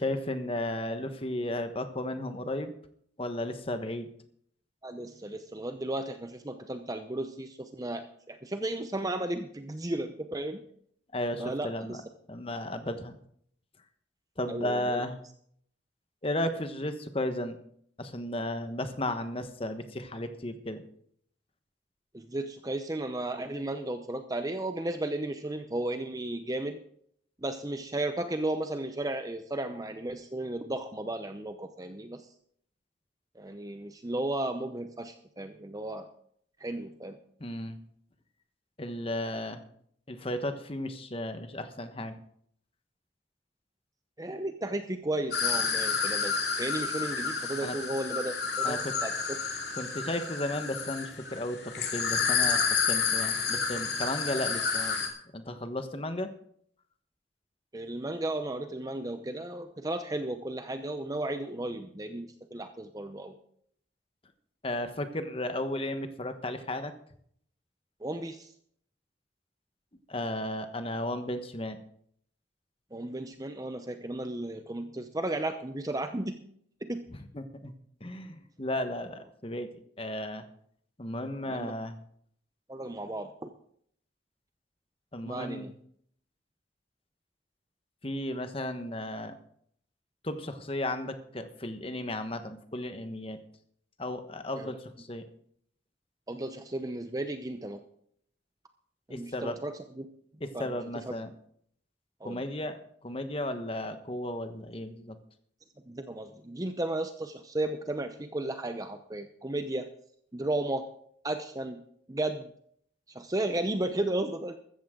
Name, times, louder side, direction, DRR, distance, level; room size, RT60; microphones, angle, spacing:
voice 1, 0.0-2.7 3.2-4.1 11.1-12.0 12.3-13.2 14.4-15.2 16.2-17.6 18.0-20.8 37.4-37.8 38.8-39.6 40.1-42.2 47.6-47.8 48.6-48.9 49.8-54.9 55.3-56.3 64.6-66.9 70.1-71.8 77.3-77.7 78.0-79.7 80.0-80.4 81.0-82.0 85.1-85.7 88.0-89.3 90.2-93.4 94.0-95.2 99.1-99.5 100.4-101.3 102.2-105.2, left 1 dB, 30° left, 8 dB, 1.3 m, -34 dB
voice 2, 4.8-10.7 11.4-12.0 14.5-15.0 22.1-26.8 27.4-32.3 33.3-36.1 36.6-37.2 44.2-49.2 57.7-63.4 68.0-68.5 72.9-76.4 76.8-77.1 81.5-81.7 82.7-83.5 85.2-85.7 94.5-94.7 96.3-97.8 99.1-100.1 100.5-101.3 102.2-102.5 105.8-109.9 110.3-110.9 111.2-111.8 112.1-112.5 113.1-114.6, right 1 dB, 20° right, 8 dB, 0.7 m, -34 dB
sound 1, 45.3-55.1, left 5 dB, 60° left, 2.6 m, -30 dB
14.5 x 14.0 x 3.8 m, 0.65 s
head